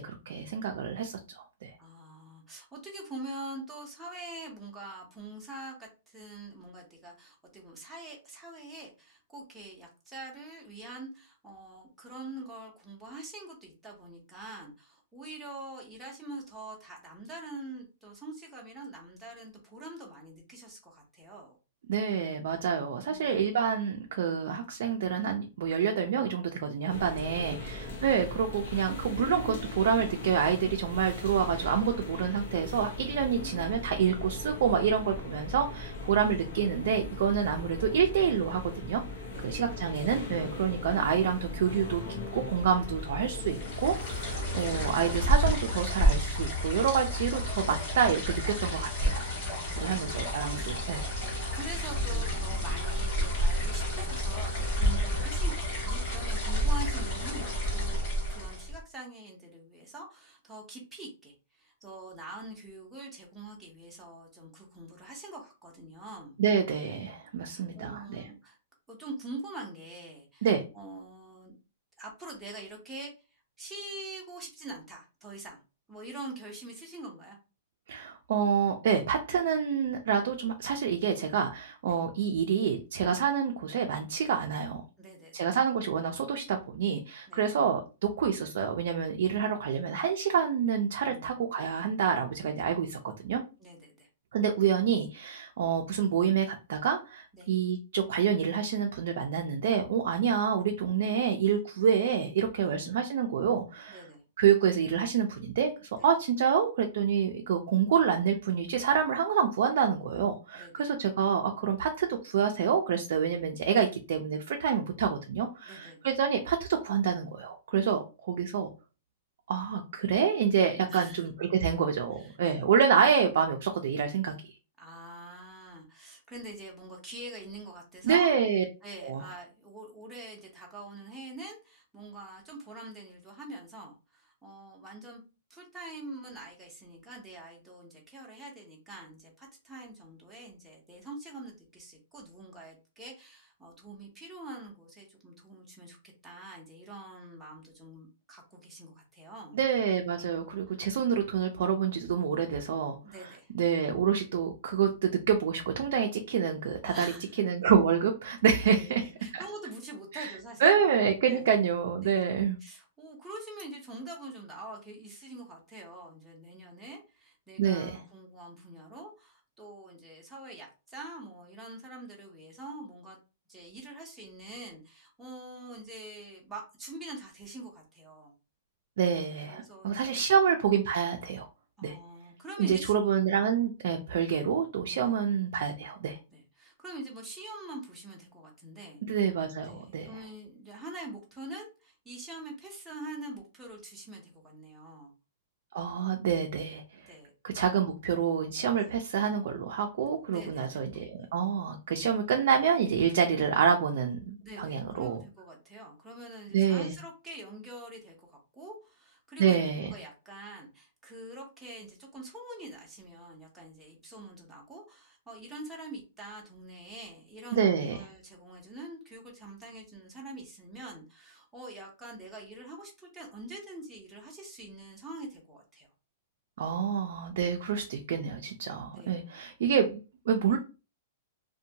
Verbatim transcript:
그렇게 생각을 했었죠. 네. 아. 어떻게 보면 또 사회에 뭔가 봉사 같은 뭔가 내가 어떻게 보면 사회 사회에 꼭 이렇게 약자를 위한 어 그런 걸 공부하신 것도 있다 보니까 오히려 일하시면서 더 다 남다른 또 성취감이랑 남다른 또 보람도 많이 느끼셨을 것 같아요. 네, 맞아요. 사실 일반 그 학생들은 한 뭐 열여덟 명 이 정도 되거든요, 한 반에. 네, 그러고 그냥 그 물론 그것도 보람을 느껴요. 아이들이 정말 들어와 가지고 아무것도 모르는 상태에서 일 년이 지나면 다 읽고 쓰고 막 이런 걸 보면서 보람을 느끼는데, 이거는 아무래도 일 대 일로 하거든요, 그 시각장애는. 네, 그러니까는 아이랑 더 교류도 깊고 공감도 더 할 수 있고, 어 아이들 사정도 더 잘 알 수 있고 여러 가지로 더 맞다 이렇게 느꼈던 것 같아요, 일하면서 나랑도. 네. 그래서 또 더 많이 또 알고 싶으셔서 공부를 하신 거예요. 그러면 공부하신 이유는 또 그런 시각장애인들을 위해서 더 깊이 있게 더 나은 교육을 제공하기 위해서 좀 그 공부를 하신 것 같거든요. 네네. 맞습니다. 네. 어 어 좀 궁금한 게 네. 어 '앞으로 내가 이렇게 쉬고 싶진 않다, 더 이상.' 뭐 이런 결심이 있으신 건가요? 어 네. 파트는 라도 좀 사실 이게 제가 네. 어 이 일이 제가 사는 곳에 많지가 않아요. 제가 네네네. 사는 곳이 워낙 소도시다 보니 네. 그래서 놓고 있었어요. 왜냐면 일을 하러 가려면 한 시간은 차를 타고 가야 한다라고 제가 이제 알고 있었거든요. 네네네. 근데 우연히 어 무슨 모임에 갔다가 네. 이쪽 관련 일을 하시는 분을 만났는데 "어 아니야. 우리 동네에 일 구해." 이렇게 말씀하시는 거예요. 네네. 교육부에서 일을 하시는 분인데. 그래서 네. "아 진짜요?" 그랬더니 그 공고를 안 낼 뿐이지 사람을 항상 구한다는 거예요. 네네. 그래서 제가 "아 그럼 파트도 구하세요?" 그랬어요. 왜냐면 이제 애가 있기 때문에 풀타임은 못 하거든요. 네네네. 그랬더니 파트도 구한다는 거예요. 그래서 거기서 '아 그래?' 인제 약간 좀 그렇게 된 거죠. 예. 원래는 아예 마음이 없었거든요, 일할 생각이. 아. 그런데 이제 뭔가 기회가 있는 것 같아서 네. 예 어. 아 올 올해 이제 다가오는 해에는 뭔가 좀 보람된 일도 하면서 어 완전 풀타임은 아이가 있으니까 내 아이도 인제 케어를 해야 되니까 인제 파트타임 정도의 인제 내 성취감도 느낄 수 있고 '누군가에게 어 도움이 필요한 곳에 쪼끔 도움을 주면 좋겠다.' 인제 이런 마음도 좀 갖고 계신 것 같아요. 네, 맞아요. 그리고 제 손으로 돈을 벌어 본 지도 너무 오래돼서 네네. 네 오롯이 또 그것도 느껴보고 싶고 통장에 찍히는 그 다달이 찍히는 그 월급. 네. 네네. 그런 것도 무시 못하죠, 사실. 예. 네. 그니깐요. 네네. 네. 어 그러시면 이제 정답은 좀 나와 계 있으신 것 같아요. 인제 내년에 내가 네. 공부한 분야로 또 인제 사회 약자 뭐 이런 사람들을 위해서 뭔가 이제 일을 할 수 있는 어 인제 막 준비는 다 되신 것 같아요. 네. 그래서 어 사실 인제 시험을 보긴 봐야 돼요. 네. 어 그러면 인제 이제 시 졸업은랑은 예 별개로 또 네. 시험은 봐야 돼요. 네. 네. 그럼 이제 뭐 시험만 보시면 될 것 같은데 네, 맞아요. 네 네. 그러면 이제 하나의 목표는 이 시험에 패스하는 목표를 두시면 될 것 같네요. 아 네네. 네. 그 작은 목표로 시험을 네. 패스하는 걸로 하고 그러고 나서 네네네. 이제 어 그 시험을 끝나면 이제 일자리를 알아보는 네네. 그러면 방향으로. 될 것 같아요. 그러면은 이제 네. 자연스럽게 연결이 될 것 같고 그리고 이제 네. 뭔가 약간 그렇게 인제 쪼끔 소문이 나시면 약간 인제 입소문도 나고 '어 이런 사람이 있다, 동네에. 이런 네. 교육을 제공해 주는 교육을 담당해 주는 사람이 있으면' 어 약간 내가 일을 하고 싶을 땐 언제든지 일을 하실 수 있는 상황이 될 것 같아요. 아 네. 그럴 수도 있겠네요, 진짜. 예. 네. 이게 왜 뭘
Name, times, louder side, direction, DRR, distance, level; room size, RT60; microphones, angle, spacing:
voice 1, 0.0-1.7 21.9-39.0 39.4-42.0 42.3-49.2 49.8-51.2 66.4-68.3 70.4-70.6 77.9-84.8 85.3-93.4 94.3-104.0 104.4-118.7 119.5-124.5 128.0-128.6 129.0-129.2 149.5-153.0 153.5-157.1 157.4-159.4 160.1-160.3 160.6-162.6 167.6-167.9 179.0-181.5 181.8-182.0 182.6-186.2 189.0-190.1 195.7-197.1 197.4-205.2 206.5-206.9 209.4-209.9 217.5-218.0 226.6-230.6, right 7 dB, 60° right, 3 dB, 0.4 m, -27 dB
voice 2, 1.8-21.6 23.1-23.5 27.6-28.1 35.9-36.1 39.3-39.6 40.5-40.7 44.3-44.5 49.4-50.8 51.2-58.0 58.3-66.3 67.4-68.6 68.9-70.5 70.7-71.6 72.0-73.1 73.6-75.6 75.9-77.4 81.8-82.0 85.0-85.5 87.3-87.5 91.1-91.3 93.6-94.1 97.3-97.5 102.6-103.0 103.9-104.2 106.0-106.1 110.5-110.9 115.6-116.0 120.9-121.2 122.2-122.5 124.8-128.3 128.8-135.2 135.5-149.6 150.7-150.8 153.0-153.5 156.8-157.4 158.7-158.9 159.2-160.7 161.3-161.6 162.0-162.2 162.6-173.2 173.5-178.3 179.5-180.2 181.8-182.9 184.9-185.2 186.3-189.0 189.6-195.1 197.0-197.3 198.7-198.9 200.3-200.8 204.4-225.9 228.9-229.2, right 2 dB, 5° right, -3 dB, 0.6 m, -45 dB
sound 1, 26.9-45.2, left 2 dB, 70° left, 0.7 m, -39 dB
sound 2, 43.4-58.8, equal, 40° left, 1.3 m, -30 dB
2.7 x 2.2 x 2.6 m, 0.31 s
hypercardioid pair, 170°, 0 cm